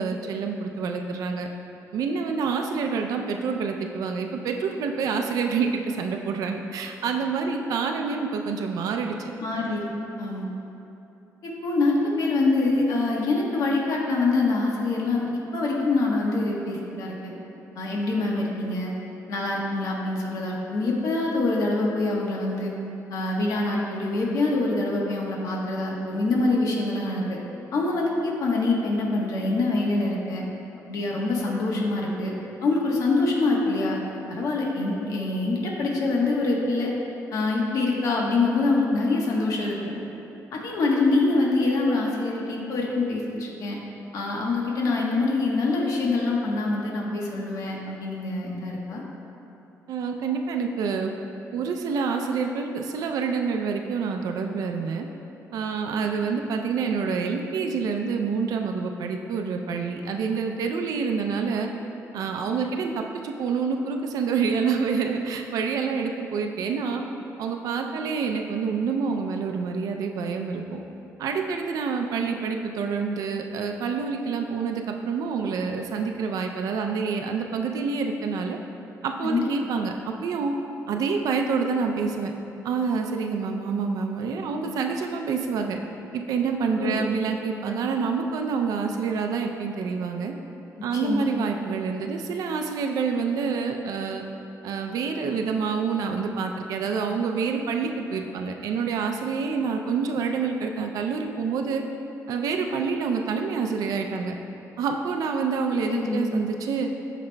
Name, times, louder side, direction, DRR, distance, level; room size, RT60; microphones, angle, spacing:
voice 1, 0.0-1.5 1.9-9.3 49.9-51.1 51.5-55.1 55.5-61.7 62.1-67.0 67.4-70.8 71.2-78.6 79.0-80.5 80.9-82.3 82.6-85.8 86.1-90.3 90.8-94.2 94.6-101.8 102.3-104.3 104.8-106.9, right 5 dB, 80° right, 4 dB, 0.5 m, -27 dB
voice 2, 9.4-9.8 10.2-10.5 11.4-17.3 17.8-18.9 19.3-22.7 23.1-27.4 27.7-30.4 30.9-32.3 32.6-34.0 34.3-36.9 37.3-39.9 40.5-43.8 44.1-49.0 79.2-79.5 86.8-87.1 90.8-91.3 105.9-106.3, left 3 dB, 70° left, -3 dB, 1.1 m, -25 dB
14.0 x 5.0 x 2.2 m, 3.0 s
cardioid pair, 115°, 6 cm